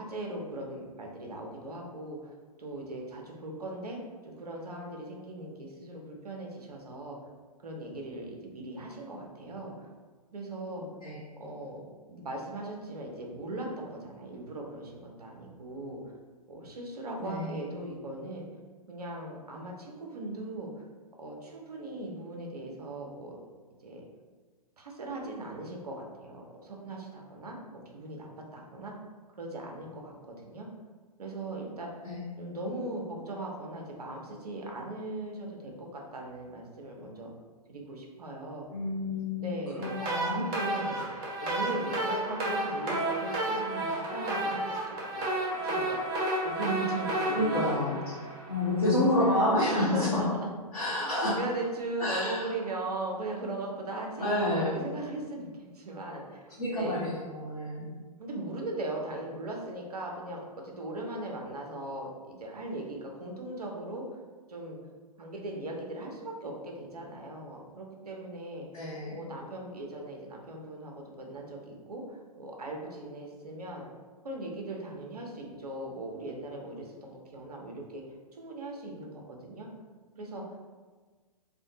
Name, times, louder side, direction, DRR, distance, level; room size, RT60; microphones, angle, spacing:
voice 1, 0.0-2.3 2.6-4.0 4.2-7.2 7.6-9.9 10.3-10.9 11.4-11.8 12.1-16.0 16.5-18.5 18.8-20.8 21.2-23.4 23.8-24.0 24.8-28.9 29.4-30.7 31.2-31.9 32.4-37.3 37.7-38.7 39.4-39.9 40.6-41.1 41.4-45.3 45.6-48.1 49.2-50.9 51.4-56.4 56.7-57.0 58.2-64.2 64.5-64.8 65.2-68.7 69.1-73.8 74.2-78.0 78.4-79.7 80.1-80.6, right 2 dB, 70° right, 0 dB, 0.6 m, -39 dB
voice 2, 17.2-17.6 32.0-32.2 38.7-40.6 47.3-48.1 48.5-50.3 50.7-51.4 52.0-52.5 54.2-54.8 56.6-57.9 68.7-69.2, left 1 dB, 75° left, -9 dB, 0.8 m, -29 dB
sound 1, 39.8-48.9, right 1 dB, 20° right, 0.4 m, -32 dB
2.4 x 2.2 x 2.7 m, 1.4 s
figure-of-eight pair, 115°, 20 cm